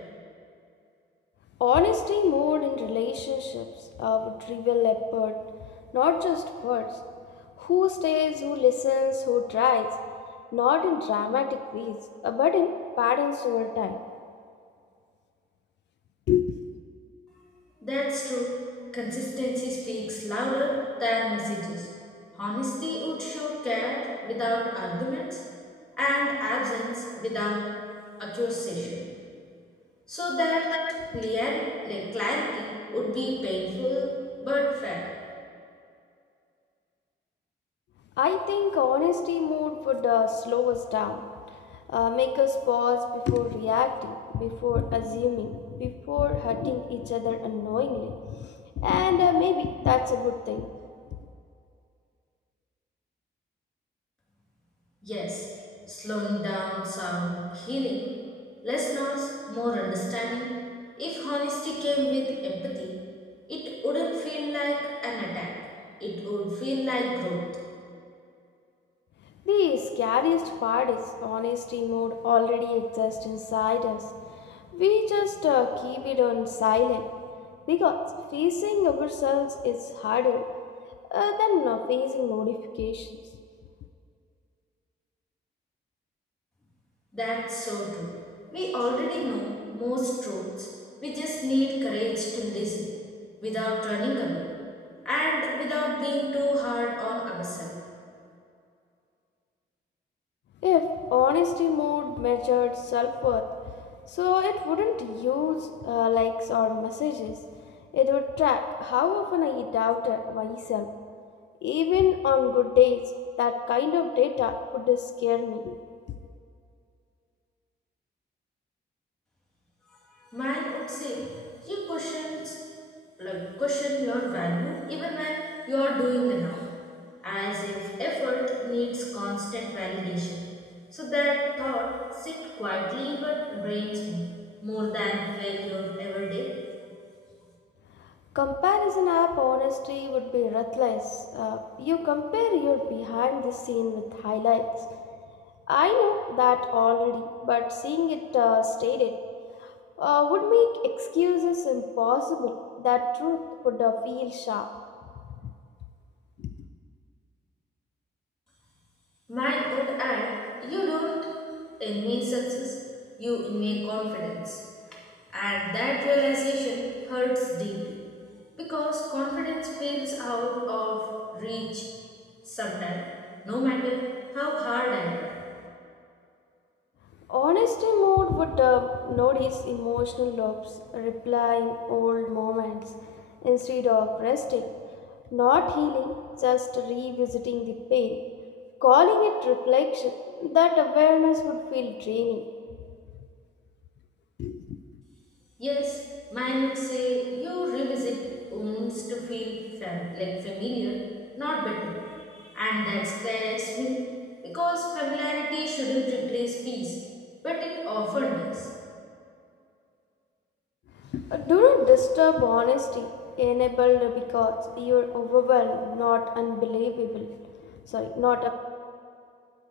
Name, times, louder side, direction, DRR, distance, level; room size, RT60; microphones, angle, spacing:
voice 1, 1.6-3.7 4.0-5.4 5.9-6.9 7.6-9.9 10.5-12.0 12.2-14.0 16.3-16.5 30.7-30.8 38.2-41.2 41.9-48.5 48.8-50.7 69.5-74.0 74.5-77.1 77.7-78.0 78.3-80.4 81.1-83.1 100.6-103.5 104.1-107.4 107.9-110.9 111.6-113.0 113.4-115.8 138.4-141.1 141.3-144.7 145.7-149.1 149.6-149.7 150.0-153.4 153.6-154.7 177.3-182.8 183.4-184.7 185.3-186.1 186.4-188.2 188.8-192.4 194.4-194.6 211.1-213.1 213.4-217.3 217.9-218.5, left 8 dB, 80° left, 9 dB, 0.4 m, -24 dB
voice 2, 17.8-18.5 18.9-21.9 22.3-25.4 26.0-27.6 28.2-29.1 30.1-30.7 31.1-34.1 34.4-35.0 55.0-55.5 55.9-58.1 58.6-60.5 61.0-62.9 63.5-65.5 66.0-67.5 87.1-88.1 88.5-90.7 91.0-92.9 93.4-94.4 95.0-97.8 120.3-121.3 121.6-122.6 123.2-125.4 125.7-126.6 127.2-130.4 130.9-134.3 134.6-136.5 159.3-161.2 161.8-162.8 163.2-164.6 165.3-168.0 168.6-171.8 172.4-173.0 173.4-174.0 174.3-175.4 195.6-196.0 196.3-198.2 198.5-201.0 201.4-204.0 204.4-207.0 207.4-208.7, left 1 dB, 5° left, -8 dB, 2.4 m, -29 dB
8.9 x 8.0 x 4.9 m, 2.3 s
wide cardioid pair, 180°, 18 cm